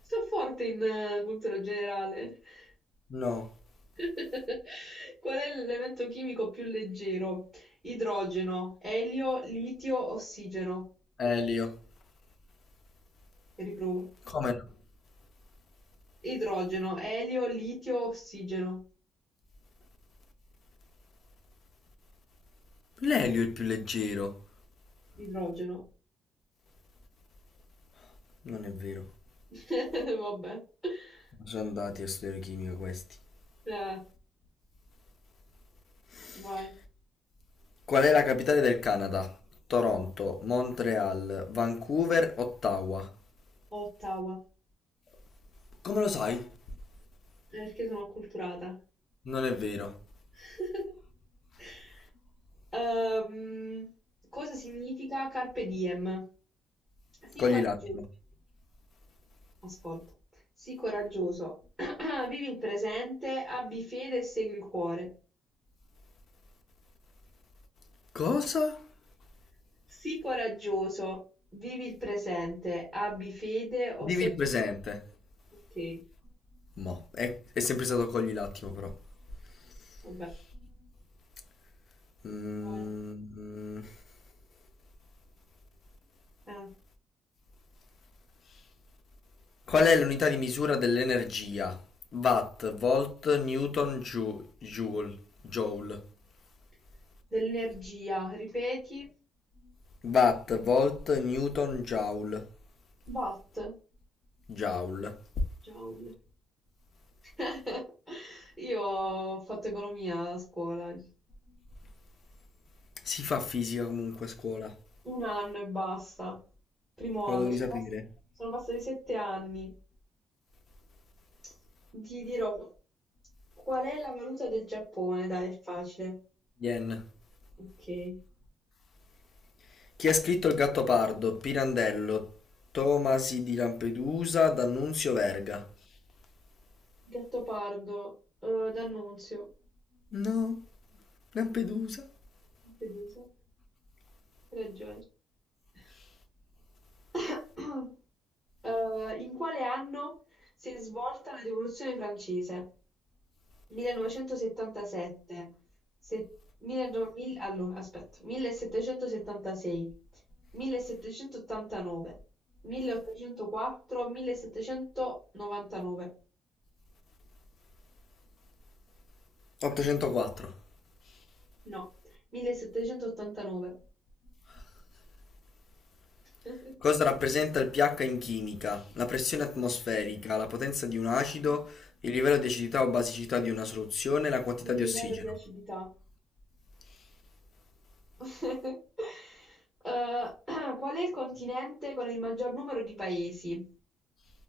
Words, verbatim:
Sono forte in eh, cultura generale. No, Qual è l'elemento chimico più leggero? Idrogeno, elio, litio, ossigeno. Elio. Riprovo. Come no? Idrogeno, elio, litio, ossigeno. L'elio è il più leggero. Idrogeno. Non è vero. Vabbè. Sono andati a studiare chimica questi. Eh, vai. Qual è la capitale del Canada? Toronto, Montreal, Vancouver, Ottawa. Ottawa. Come lo sai? Perché sono acculturata. Non è vero. Ehm, cosa significa carpe diem? Sii Cogli coraggioso. l'attimo. Ascolta. Sii coraggioso. Vivi il presente, abbi fede e segui il cuore. Cosa? Sii coraggioso. Vivi il presente, abbi fede o Vivi il segui il cuore. presente. Ok, Mo, è, è sempre stato cogli l'attimo però. vabbè. Vai. Mm, Eh, Qual è l'unità di misura dell'energia? Watt, volt, newton, ju- joule. Joule. Dell'energia, ripeti. Watt, volt, newton, joule. Watt. Joule. Joule. Io ho fatto economia a scuola. Si fa fisica comunque a scuola. Un anno e basta. Primo Lo anno. devi Sono pass- sapere. sono passati sette anni. Ti dirò qual è la valuta del Giappone? Dai, è facile. Yen. Ok. Chi ha scritto Il Gattopardo? Pirandello, Tomasi di Lampedusa, D'Annunzio Verga. Gattopardo, eh, D'Annunzio. No, Lampedusa. Lampedusa. Hai ragione. Eh, in quale anno si è svolta la Rivoluzione francese? millenovecentosettantasette, se- mille- mil- allora, aspetta, millesettecentosettantasei, millesettecentottantanove, milleottocentoquattro, millesettecentonovantanove. ottocentoquattro. No, millesettecentottantanove. Cosa rappresenta il pH in chimica? La pressione atmosferica, la potenza di un acido, il livello di acidità o basicità di una soluzione, la quantità di Il livello di ossigeno. acidità. Eh, qual è il continente con il maggior numero di paesi?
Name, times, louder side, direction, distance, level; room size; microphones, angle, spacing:
voice 1, 0.1-2.7 4.0-10.8 13.6-14.1 16.2-18.8 25.2-25.8 29.5-31.3 33.6-34.0 36.3-36.7 43.7-44.4 47.5-48.7 50.3-50.9 51.6-52.0 52.7-53.9 54.3-56.2 57.3-58.0 59.6-60.0 60.6-65.1 69.9-71.2 71.5-74.3 75.7-76.0 80.0-80.3 82.6-82.9 86.5-86.7 97.3-99.1 103.1-103.8 105.6-106.1 107.4-111.1 115.0-116.4 117.0-117.8 118.4-119.7 121.4-121.5 121.9-122.7 123.7-126.2 127.6-128.2 137.1-138.1 138.4-139.5 142.6-143.3 144.5-145.0 145.7-145.9 147.1-147.9 148.6-150.1 150.6-152.6 153.7-155.5 156.1-156.2 156.6-159.9 160.5-162.2 162.6-166.1 171.6-171.8 172.3-173.8 176.4-176.8 181.4-181.6 184.6-185.9 188.2-189.6 189.8-193.7, equal, 10° right, 1.3 m, -35 dB
voice 2, 3.1-3.5 11.2-11.7 14.3-14.6 23.0-24.3 28.4-29.0 31.4-33.0 36.1-36.4 37.9-39.3 39.7-43.1 45.8-46.5 49.3-49.9 57.4-58.0 68.1-68.8 74.0-75.0 76.8-78.9 82.2-83.9 89.7-91.8 92.1-95.2 95.4-96.0 100.0-102.5 104.5-105.2 113.1-114.7 117.3-118.0 126.6-127.0 130.0-132.3 132.7-135.7 140.1-140.6 141.3-142.0 169.6-170.5 176.8-185.3, left 5 dB, 40° left, 0.5 m, -29 dB
4.0 x 2.1 x 2.2 m
cardioid pair, 160°, 0 cm